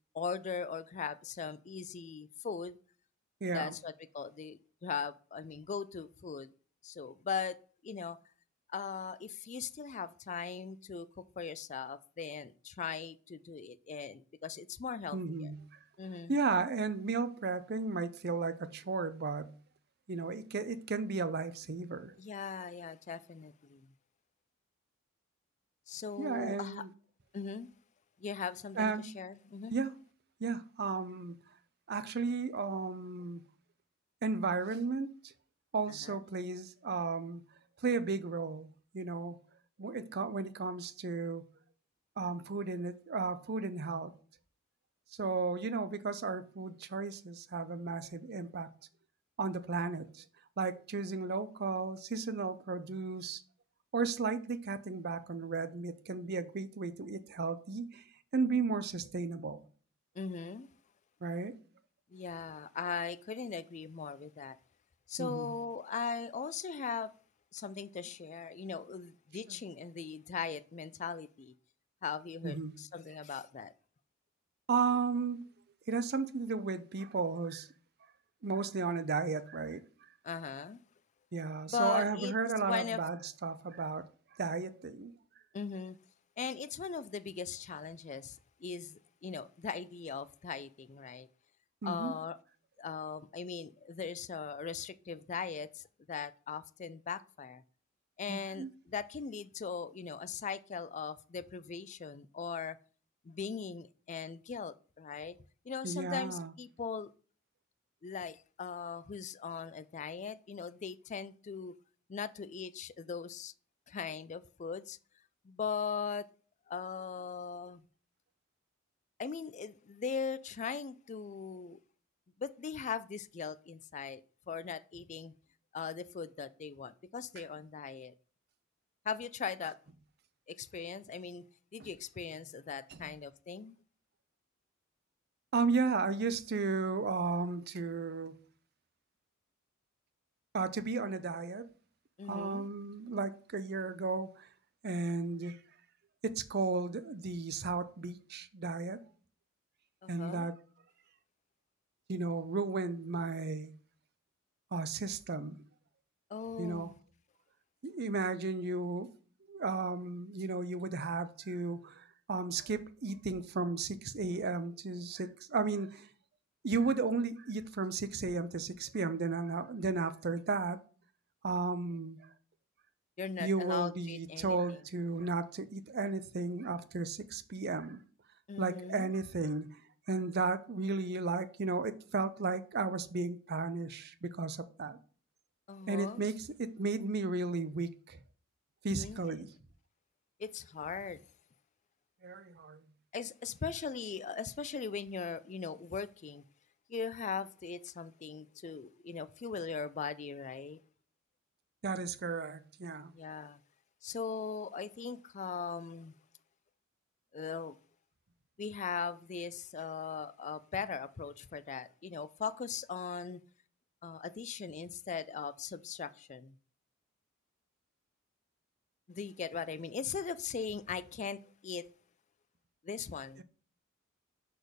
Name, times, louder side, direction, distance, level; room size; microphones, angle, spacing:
voice 1, 0.1-2.8 3.5-6.5 6.8-7.6 7.8-8.2 8.7-15.5 16.0-16.3 22.2-23.9 25.9-26.8 27.3-27.7 28.2-29.7 36.0-36.2 60.2-60.7 62.1-64.6 65.1-67.1 67.5-71.5 72.0-73.7 80.2-80.8 81.7-82.3 82.6-83.0 85.5-86.0 86.4-91.3 91.8-92.4 92.8-97.6 98.2-102.8 103.2-105.4 105.7-107.1 108.0-111.8 112.1-113.5 113.9-115.0 115.4-116.3 116.7-117.8 119.2-121.8 122.4-124.2 124.5-125.3 125.7-128.1 129.1-129.8 130.5-131.4 131.7-133.7 142.2-142.6 150.0-150.5 156.3-156.9 173.2-174.6 178.5-179.1 185.7-186.2 188.9-189.2 190.4-191.2 193.1-196.4 196.9-200.8 203.1-203.6 204.0-206.1 207.3-207.8 208.6-213.4 214.0-216.5 219.1-221.9 222.8-223.4, left 6 dB, 35° left, 0.4 m, -39 dB
voice 2, 3.4-3.7 15.1-15.8 16.3-19.6 20.1-22.2 26.2-26.9 28.8-29.1 29.7-29.9 30.4-31.4 31.9-33.4 34.2-35.3 35.7-37.4 37.8-38.7 38.9-39.4 39.8-41.4 42.2-44.1 45.2-48.7 49.4-50.3 50.6-53.4 53.9-58.0 58.3-59.6 61.2-61.5 65.2-65.5 69.5-69.6 72.4-72.8 74.7-75.5 75.9-77.7 78.4-79.8 81.3-84.1 84.3-85.1 91.8-92.2 98.3-98.7 105.8-106.5 131.8-131.9 132.9-133.1 135.5-138.4 140.5-141.7 142.3-144.5 144.8-145.6 146.2-149.0 150.1-150.6 152.1-153.7 154.7-155.6 156.6-156.9 157.8-159.1 159.5-166.1 166.6-170.8 171.4-172.2 173.4-178.0 178.6-179.8 180.1-185.0 185.9-188.2 188.8-189.5 192.2-192.8 201.8-203.1, right 4 dB, 50° right, 0.6 m, -34 dB
6.3 x 4.2 x 5.1 m
head